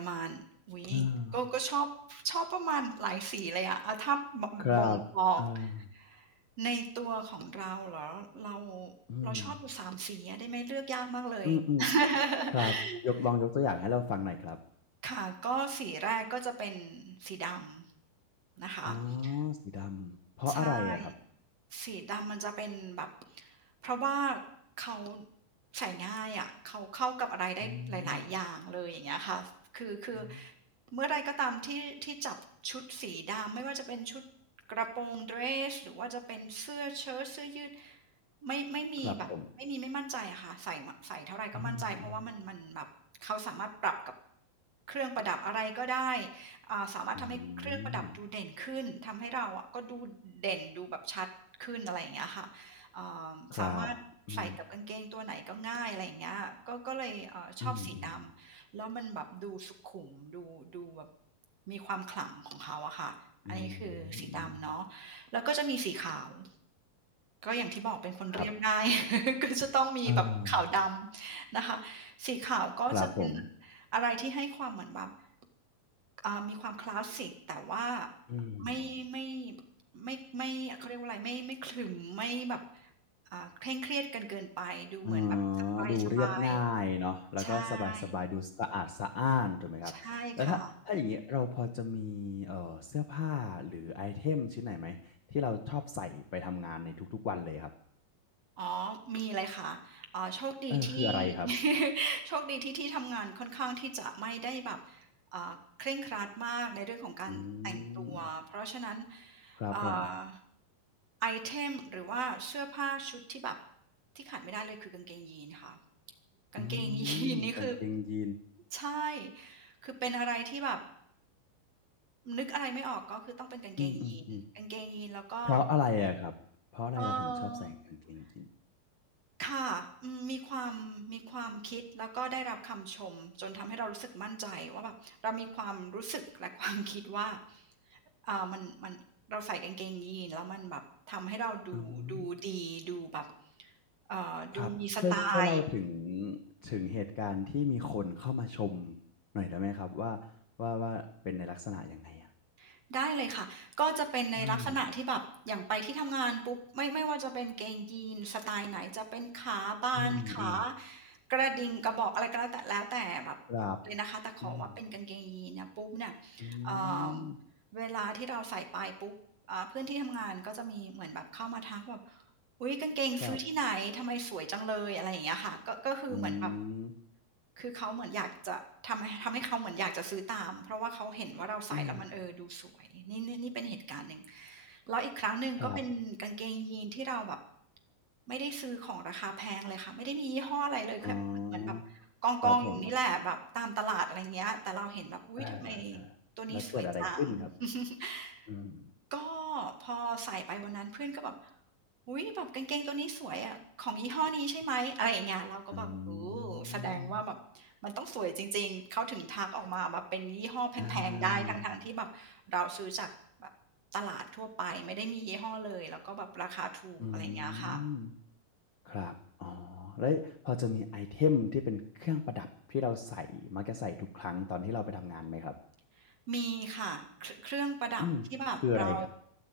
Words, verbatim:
ประมาณ อุ๊ย อืก็ ม ก็ชอบ ชอบประมาณหลายสีเลยอะ อะ ถ้า บ ครบ่งับ บอก อืม ในตัวของเราเหรอ เรา อืเราชอบอยู่ ม สาม สีอะ ได้ไหม? เลือกยากมากเลย อืม ๆ ครับ ยก ลองยกตัวอย่างให้เราฟังหน่อยครับ ค่ะ ก็สีแรกก็จะเป็นสีดำนะคอ๋ะ อ สีดำ เพราะใชอะ่ ไรอะครับ? สีดำมันจะเป็นแบบ เพราะว่าเขาใส่ง่ายอะ เขาเข้ากับอะไรไอด้หลาย ๆ อืม อย่างเลย อย่างเงี้ยค่ะ คือ คืออืม เมื่อไรก็ตามที่ ที่จับชุดสีดำ ไม่ว่าจะเป็นชุดกระโปรงเดรส หรือว่าจะเป็นเสื้อเชิ้ต เสื้อยืด ไม่ ไม่มีแบบ ครับผม ไม่มีไม่มั่นใจอะค่ะ ใส่ ม ใส่เท่าไรก็อืมั่นใจ เพราะว่าม ๆ มัน มันแบบเขาสามารถปรับกับเครื่องประดับอะไรก็ได้ อ่า สามารถอืทำให้เครื่องประดับดูม เด่นขึ้น ทำให้เราอะก็ดูเด่น ดูแบบชัดขึ้น อะไรอย่างเงี้ยค่ะ อ่า ครสัามารบ ถใส่กับอืม กางเกงตัวไหนก็ง่าย อะไรอย่างเงี้ย ก็ ก็เลย เอ่อ ชอือบสีดม ๆ ำ แล้วมันแบบดูสุขุม ดู ดูแบบมีความขลังของเขาอะค่ะ ออัืนนี้คือสีดม ำเนาะ แล้วก็จะมีสีขาว ก็อย่างที่บอกเป็นคนคเรรีับ ยบง่าย ก็จะต้องมีแบบขาวเออ ดำนะคะ สีขาวก็จครัะเป็นบผม อะไรที่ให้ความเหมือนแบบ อ่า มีความคลาสสิก แต่ว่าอืไม่ ม ไม่ ไม่ ไม่ เขาเรียกว่าอะไร ไม่ ไม่ขรึม ไม่แบบ อ่า เคร่งเครียดกันเกินไป ดูอ๋อ เหมือนแบบดูเรสบียบาย ง่ายเนาะ แล้ๆ ใวชก็สบา่ ย ๆ ดูสะอาดสะอ้าน ถูกไหมครับ ใช่คแล้วถ้่า ะ ถ้าอย่างงี้เราพอจะมี เอ่อ เสื้อผ้า หรือไอเทมชิ้นไหนไหม? ที่เราชอบใส่ไปทำงานในทุก ๆ วันเลยครับ อ๋อ มีเลยค่ะ อ่า โชคดเีทออ คืีอ่ อะไรครับ? โชคดีที่ ที่ทำงานค่อนข้างที่จะไม่ได้แบบ อ่า เคร่งครัดมากในเรื่องของกาอืรแต่งตัว ม เพราะฉะนั้น อ่ครับผม า ไอเทม หรือว่าเสื้อผ้าชุดที่แบบ ที่ขาดไม่ได้เลยคือกางเกงยีนส์ค่ะ กอืางเกง ยีม นส์ นี่คกางือ เกงยีนส์ ใช่ คือเป็นอะไรที่แบบ นึกอะไรไม่ออก ก็คือต้องเป็นกางอเกืงยีนส์ ม ๆ กางเกงยีนส์แล้วก็ ๆ เพราะอะไรอะครับ? เพราะอะไรเอ่เราถึงชอบใส่อ กางเกงยีนส์? ค่ะ อืม มีความ มีความคิด แล้วก็ได้รับคำชม จนทำให้เรารู้สึกมั่นใจว่าแบบ เรามีความรู้สึกและ ความ คิดว่า อ่า มัน มัน เราใส่กางเกงยีนส์แล้วมันแบบทำให้เราดอู ๋ดูอ ดี ดูแบบ เอ่อ ดคูรับ มีสช่วย ไตช่วยเลล่า์ ถึง ถึงเหตุการณ์ที่มีคนเข้ามาชมหน่อยได้ไหมครับว่า ว่า ว่าเป็นในลักษณะยังไงอะ? ได้เลยค่ะ ก็จะเป็นในลักษณะอืม ที่แบบ อย่างไปที่ทำงานปุ๊บ ไม่ ไม่ว่าจะเป็นเกงยีนส์สไตล์ไหน จะเป็นขาบอืาน ขาม ๆ กระดิ่ง กระบอกอะไรก็แล้วแต่ แล้วแต่แบบครับ เลยนะคะ แต่ขอว่าเป็นอืม กางเกงยีนส์เนี่ยปุ๊บเนี่ย อืเอ่อ ม เวลาที่เราใส่ไปปุ๊บ อ่า เพื่อนที่ทำงานก็จะมีเหมือนแบบเข้ามาทักแบบ "อุ๊ย กางเกงครซัื้อที่บ ไหน? ทำไมสวยจังเลย" อะไรอย่างเงี้ยค่ะ ก็ ก็คือือเหมือนแบบ ม คือเขาเหมือนอยากจะทำให้ ทำให้เขาเหมือนอยากจะซื้อตาม เพราะว่าเขาเห็นว่าเราใอสื่แล้วมัน เออ ม ดูสวย นี่ นี่ นี่เป็นเหตุการณ์หนึ่ง แล้วอีกครั้งหนึ่งครก็เปั็นบ กางเกงยีนส์ที่เราแบบไม่ได้ซื้อของราคาแพงเลยค่ะ ไม่ได้มียี่ห้ออะไรเลย อ๋แอ ค่ เหมือนแบบกอง ๆ อครับผม ยู่นี่แหละ แบบตามตลาด อะไรเงี้ย แต่เราเห็นแบบ อุ๊ย ทำไมอา ๆ ๆ แลตัวนี้้วเกสวิดอะไรขยจัง ึ้นครับ? อืม ก็พอใส่ไปวันนั้นเพื่อนก็แบบ "อุ๊ย แบบกางเกงตัวนี้สวยอะ ของยี่ห้อนี้ใช่ไหม?" อะไรอย่างเงี้ย เราก็อืแบบ โอ้ แสดงว่าม แบบมันต้องสวยจริง ๆ เขาถึงทักออกมาแบบเป็นยี่ห้อแพง ๆ ได้ ทั้ง ๆ ที่แบบเราซื้อจากแบบตลาดทั่วไป ไม่ได้มียี่ห้อเลย แล้วก็แบบราคาถูก อือะไรอย่างเงี้ยค่ะ ม ครับ อ๋อ แล้วพอจะมีไอเทมที่เป็นเครื่องประดับที่เราใส่ มักจะใส่ทุกครั้งตอนที่เราไปทำงานไหมครับ? มีค่ะ ค เครื่องประดับอืม ที่แบบเรคืออะไรา ครับ?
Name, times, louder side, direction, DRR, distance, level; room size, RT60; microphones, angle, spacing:
voice 1, 0.0-6.2 6.6-8.9 9.2-13.0 15.0-17.9 18.6-19.4 20.5-21.1 21.7-23.6 23.8-24.4 24.8-25.2 25.7-30.5 30.9-32.4 32.6-34.2 34.7-38.0 38.4-39.3 39.6-42.8 43.2-44.0 44.9-51.3 51.6-54.0 54.3-61.1 61.7-63.1 63.5-66.5 67.4-70.1 70.5-73.4 73.7-75.1 76.2-78.1 78.6-79.6 79.9-82.9 83.3-85.4 85.8-86.6 87.4-88.1 89.9-90.7 98.6-105.1 105.3-110.4 111.2-113.5 114.2-115.8 116.5-117.8 118.7-120.8 122.3-125.6 127.0-127.7 129.4-137.6 137.9-138.0 138.2-139.0 139.3-140.8 141.1-143.3 143.6-143.7 144.1-145.6 152.6-163.3 163.8-167.3 167.7-169.1 169.5-172.2 172.6-176.5 177.6-187.4 188.3-191.1 191.5-191.7 192.2-196.0 196.4-198.5 199.1-201.3 202.1-213.1 213.4-213.5 213.9-217.8 226.0-229.1, right 5 dB, 50° right, 8 dB, 2.7 m, -36 dB
voice 2, 0.9-1.3 4.6-5.0 5.4-5.7 9.1-9.6 11.4-11.9 12.5-12.7 13.0-14.6 18.8-21.1 27.6-28.2 30.1-30.4 39.0-39.5 41.5-42.2 47.1-48.1 53.5-53.9 54.3-54.6 57.6-58.0 63.5-64.5 68.3-68.5 70.1-70.5 72.9-73.4 78.3-78.9 85.0-90.6 90.8-97.7 100.7-101.5 107.3-108.2 109.6-110.1 116.6-118.4 123.8-124.4 125.4-126.3 126.7-128.5 141.7-142.3 144.5-144.7 145.0-149.0 149.3-150.2 150.6-152.3 154.4-154.7 159.9-160.6 163.5-163.8 164.4-164.6 166.4-167.4 173.2-173.4 176.1-176.9 181.7-182.0 185.6-185.8 191.0-191.8 192.4-192.8 195.4-196.1 196.5-197.5 198.5-198.8 205.7-207.2 210.8-211.6 217.0-218.1 218.8-219.1 219.4-225.5 228.0-228.3 228.6-229.1, left 6 dB, 70° left, 9 dB, 1.1 m, -34 dB
24.0 x 13.5 x 9.0 m, 0.67 s
omnidirectional pair, 4.1 m